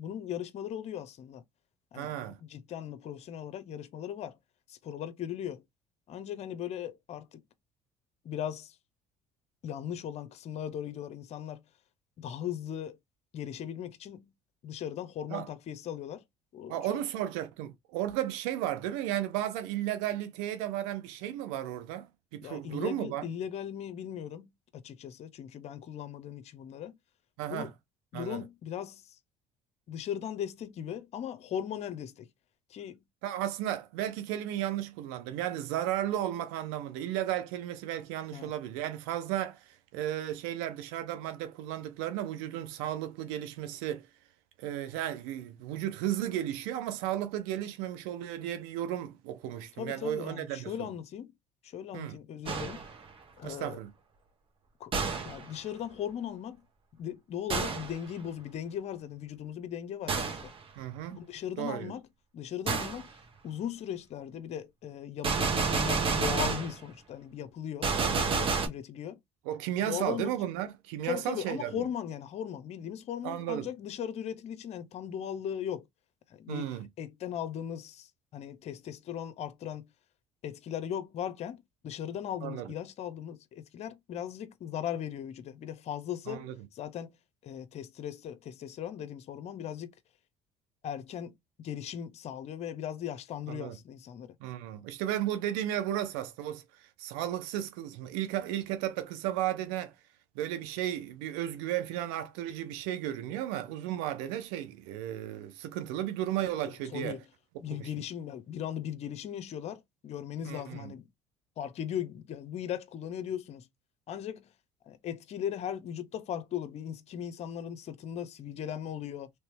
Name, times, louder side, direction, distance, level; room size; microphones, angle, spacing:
voice 1, 0.0-1.4 1.9-2.1 2.4-4.4 4.7-5.6 6.1-7.3 8.2-8.7 9.6-11.6 12.2-13.0 13.3-14.3 14.6-16.2 16.5-17.0 22.4-26.9 27.5-27.7 28.1-29.0 29.9-32.3 32.7-33.0 38.3-38.5 49.8-51.3 51.6-52.8 53.4-53.8 54.8-54.9 55.2-56.6 57.0-60.5 61.1-62.0 62.3-63.1 63.4-69.2 69.9-70.4 71.1-75.8 76.3-78.1 78.3-79.9 80.4-86.5 86.8-87.1 87.4-89.9 90.8-91.3 91.6-94.3 106.9-107.2 107.6-111.0 111.6-113.7 114.1-114.4 114.9-119.3, left 9 dB, 55° left, 0.7 m, -38 dB
voice 2, 1.9-2.4 15.3-15.5 16.7-23.3 27.4-27.7 28.1-28.4 33.2-44.1 44.6-50.9 51.9-52.2 53.4-53.9 60.8-61.2 61.6-61.9 67.9-68.2 69.4-71.9 73.2-73.7 76.5-76.9 82.4-82.7 86.3-86.6 93.5-93.8 94.4-99.9 100.4-107.2 107.7-107.9 110.4-110.9, right 12 dB, 85° right, 0.6 m, -34 dB
Gunshot gunfire, 52.5-53.0 54.9-55.4 57.5-58.0 60.1-60.5 62.7-63.0 65.2-66.8 67.8-68.7, right 4 dB, 45° right, 1.5 m, -29 dB
3.2 x 3.0 x 3.3 m
supercardioid pair, 75°, 13 cm